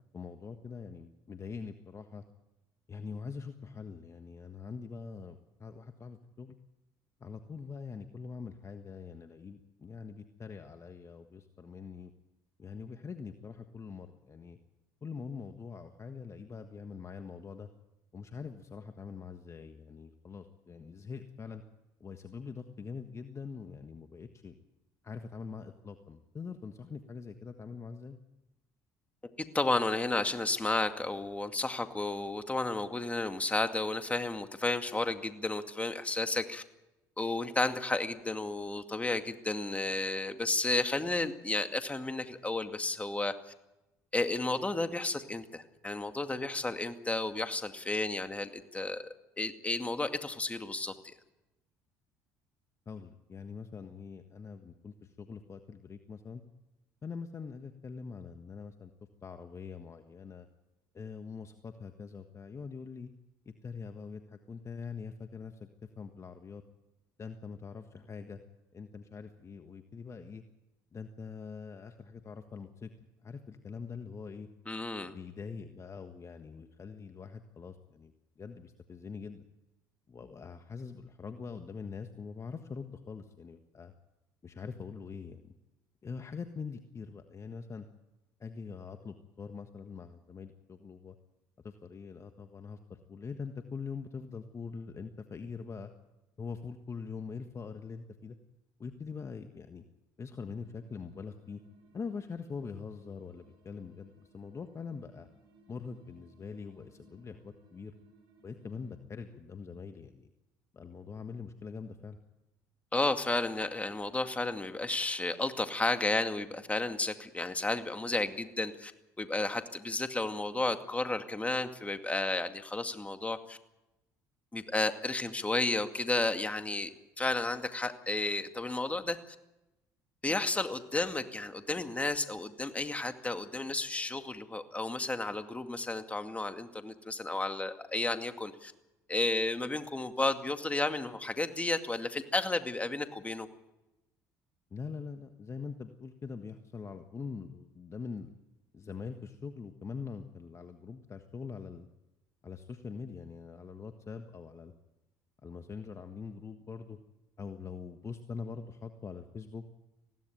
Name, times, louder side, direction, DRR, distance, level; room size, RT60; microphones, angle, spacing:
voice 1, 0.1-2.2 2.9-6.5 7.2-12.1 12.6-14.6 15.0-17.7 18.1-21.6 22.0-24.5 25.0-28.2 52.8-56.4 57.0-58.9 59.2-60.5 60.9-63.1 63.4-65.7 66.0-66.6 67.2-68.4 68.7-70.4 70.9-72.9 73.2-74.5 75.1-79.4 80.1-83.9 84.4-85.5 86.0-87.9 88.4-91.2 91.6-95.9 96.4-98.4 98.8-99.8 100.2-101.6 101.9-105.3 105.7-107.9 108.4-110.3 110.7-112.2 144.7-148.3 148.7-151.9 152.4-154.7 155.4-157.0 157.4-159.7, left 5 dB, 35° left, 7 dB, 1.5 m, -43 dB
voice 2, 29.4-36.6 37.2-43.5 44.1-50.9 74.7-75.1 112.9-118.9 119.2-123.6 124.5-126.9 127.2-129.4 130.2-138.7 139.1-143.5, left 2 dB, 15° left, 7 dB, 2.2 m, -32 dB
sound 1, 100.5-109.0, right 3 dB, 65° right, 5.3 m, -63 dB
20.5 x 16.5 x 9.1 m, 0.96 s
hypercardioid pair, 65°, 9 cm